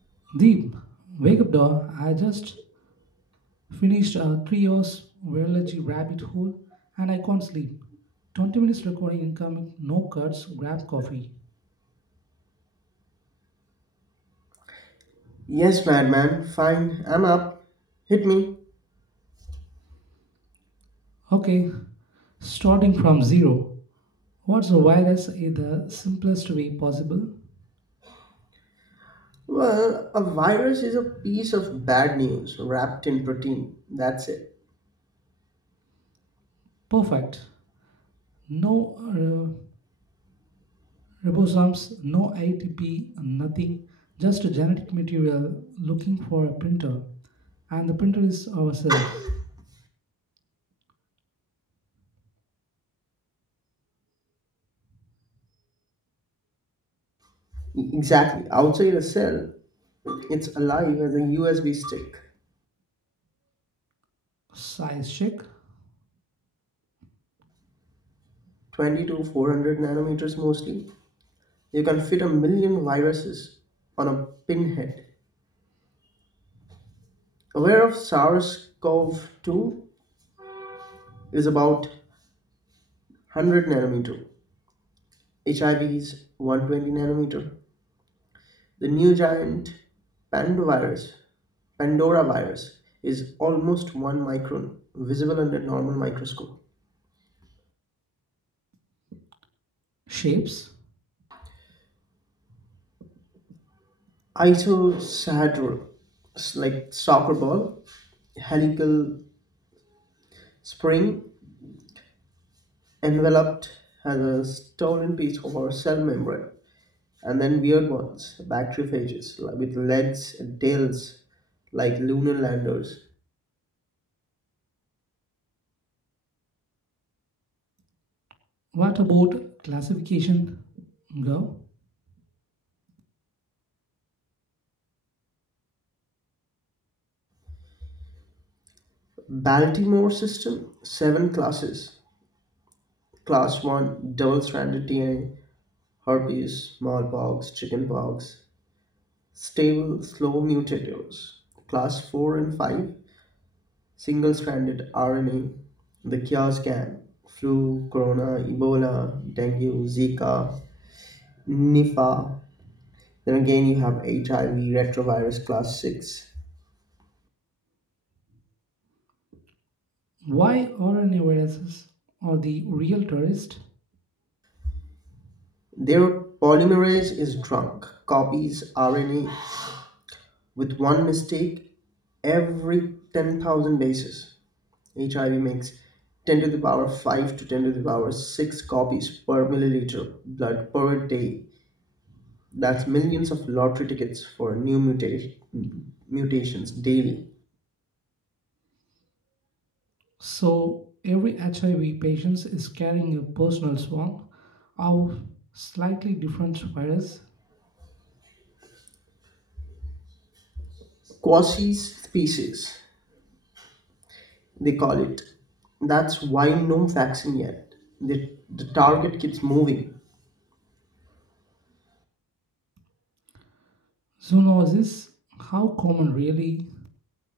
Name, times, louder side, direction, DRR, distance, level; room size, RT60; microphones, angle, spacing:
voice 1, 0.3-0.8 1.1-2.5 3.7-6.5 7.0-7.7 8.3-11.2 21.3-21.8 22.4-23.6 24.5-27.3 36.9-37.4 38.5-39.5 41.2-43.8 44.2-47.0 47.7-49.0 64.5-65.3 100.1-100.7 128.7-130.6 131.1-131.5 170.2-171.8 172.2-173.6 200.2-200.8 201.0-204.2 204.8-205.3 205.6-207.2 224.2-225.1 225.4-226.8, right 3 dB, 45° right, 5 dB, 3.0 m, -23 dB
voice 2, 15.5-17.5 18.1-18.5 28.1-28.2 29.5-34.4 48.9-49.3 57.7-59.4 60.1-62.0 68.8-70.8 71.7-73.5 74.0-74.2 74.5-74.9 77.5-78.6 78.8-79.8 80.4-81.0 81.3-81.9 83.3-84.2 85.5-86.1 86.4-87.5 88.8-89.7 90.3-91.1 91.8-92.7 93.0-94.7 94.9-96.5 104.4-105.8 106.4-108.0 108.4-109.1 110.4-111.2 111.6-111.7 113.0-113.7 114.0-116.4 117.2-121.1 121.7-123.0 139.3-141.9 143.3-145.3 146.1-148.3 149.4-151.3 151.7-152.9 154.0-155.5 156.0-157.0 157.4-160.5 160.9-161.2 161.5-162.3 163.3-166.2 175.8-180.2 180.6-181.5 182.2-182.9 183.1-184.3 185.0-185.7 186.3-191.3 192.5-195.3 195.5-195.8 196.1-197.2 211.2-212.8 213.6-213.7 214.1-214.3 214.6-215.1 215.8-217.5 218.0-219.9, right 1 dB, 10° right, 3 dB, 3.5 m, -23 dB
18.0 x 17.5 x 3.1 m, 0.39 s
wide cardioid pair, 125°, 39 cm